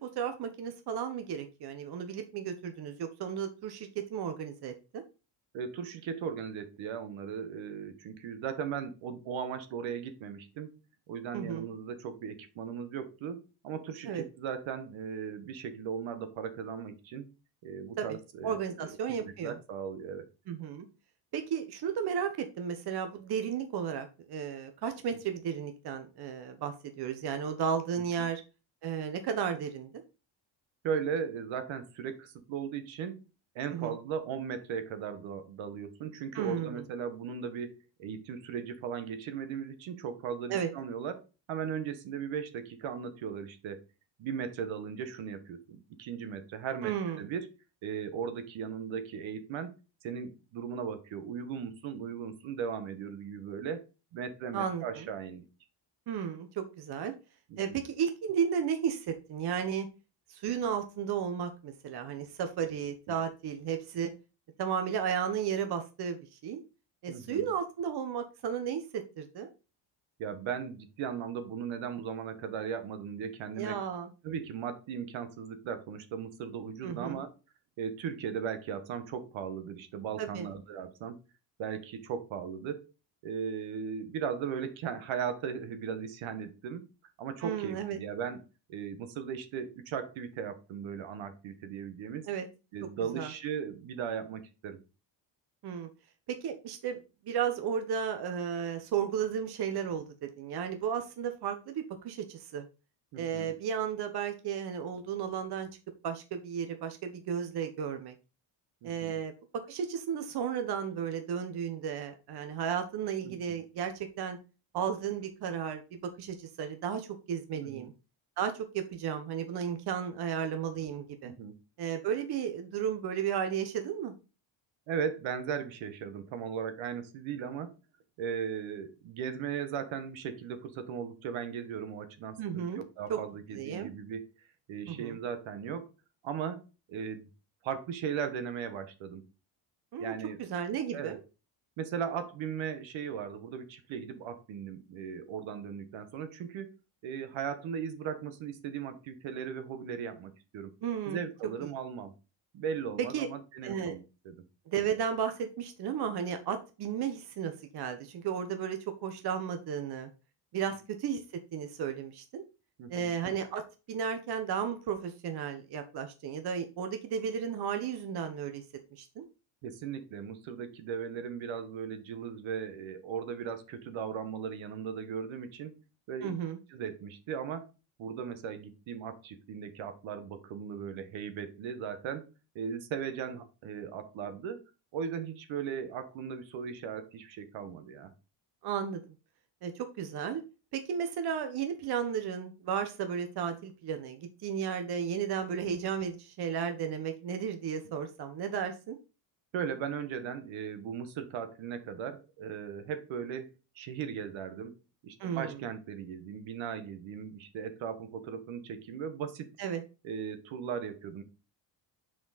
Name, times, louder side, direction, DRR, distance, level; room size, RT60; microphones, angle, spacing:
voice 1, 0.0-5.0 11.3-11.7 14.1-14.2 18.0-18.2 18.4-19.6 20.5-20.9 21.3-28.4 28.8-30.0 33.7-33.9 36.3-36.8 40.5-40.7 46.8-47.2 54.5-55.1 56.1-57.1 57.6-59.9 60.3-64.1 64.6-66.6 67.0-69.5 73.6-74.1 76.8-77.2 80.2-80.5 87.4-88.0 92.3-92.4 93.1-93.3 95.6-95.9 96.3-102.7 103.2-105.7 106.0-108.1 108.8-114.4 114.7-117.9 118.4-121.3 121.8-124.1 132.4-132.8 133.1-133.2 133.5-133.9 134.9-135.2 139.9-141.2 150.8-151.2 151.6-151.7 153.0-153.3 153.6-153.9 154.7-160.1 160.5-161.2 161.5-162.4 162.9-168.6 169.0-169.3 176.2-176.6 188.6-189.0 189.6-190.4 190.7-199.0 205.2-205.6 209.6-209.8, right 8 dB, 55° right, 7 dB, 1.1 m, -34 dB
voice 2, 5.5-10.8 11.1-17.3 17.6-20.3 28.0-28.1 30.8-33.2 33.5-41.2 41.5-43.8 44.2-47.5 47.8-49.7 50.0-53.8 54.1-55.4 57.5-57.8 63.1-63.2 67.1-67.5 70.2-73.8 74.2-77.3 77.8-81.2 81.6-82.9 83.2-86.9 87.2-88.4 88.7-92.3 92.7-94.8 103.1-103.5 108.8-109.1 113.2-113.3 117.5-117.9 121.2-121.5 124.9-127.7 128.2-134.3 134.7-135.9 136.2-137.3 137.6-139.2 140.0-140.4 140.9-141.2 141.8-146.8 147.0-150.7 151.1-152.1 152.5-154.4 162.8-163.1 169.6-175.8 176.1-176.3 176.7-177.7 178.0-182.3 182.5-184.6 184.9-188.1 199.5-203.5 203.7-204.8 205.0-209.5 210.0-211.2, right 7 dB, 80° right, 10 dB, 1.4 m, -37 dB
6.1 x 5.0 x 4.0 m, 0.30 s
cardioid pair, 145°, 46 cm